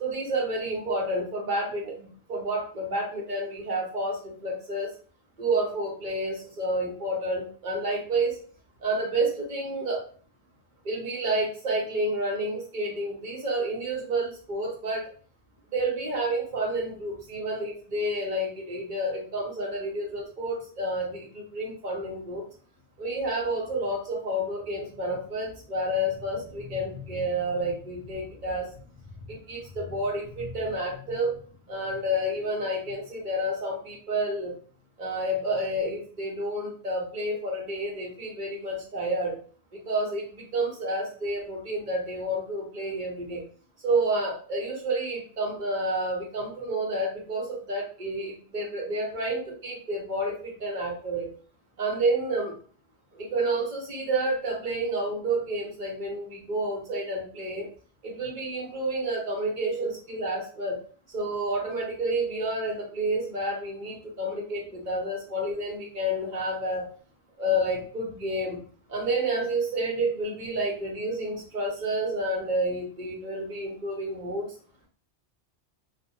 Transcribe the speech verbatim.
So these are very important for badminton. For what for badminton, we have fast reflexes, two or four plays, so important. And likewise, uh, the best thing will be like cycling, running, skating. These are individual sports, but they'll be having fun in groups. Even if they like it, it, uh, it comes under individual sports, uh, it will bring fun in groups. We have also lots of outdoor games benefits. Whereas first we can get, uh, like we take it as it keeps the body fit and active. And uh, even I can see there are some people, uh, if, uh, if they don't uh, play for a day, they feel very much tired because it becomes as their routine that they want to play every day. So uh, usually it come, uh, we come to know that because of that it, they they are trying to keep their body fit and active. And then um, we can also see that uh, playing outdoor games, like when we go outside and play, it will be improving our communication skill as well. So automatically we are in the place where we need to communicate with others. Only then we can have a, a like good game. And then, as you said, it will be like reducing stresses and uh, it, it will be improving moods.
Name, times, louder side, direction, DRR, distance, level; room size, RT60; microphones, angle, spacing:
voice 1, 0.0-4.9 5.4-8.4 8.8-10.0 10.8-15.0 15.7-22.4 23.0-28.7 29.3-31.4 31.7-34.5 35.0-39.4 39.7-43.4 43.8-51.3 51.8-52.5 53.1-57.7 58.0-60.8 61.1-66.9 67.4-68.6 68.9-74.5, right 1 dB, 45° right, -2 dB, 1.0 m, -29 dB
2.5 x 2.4 x 2.7 m, 0.42 s
omnidirectional pair, 1.1 m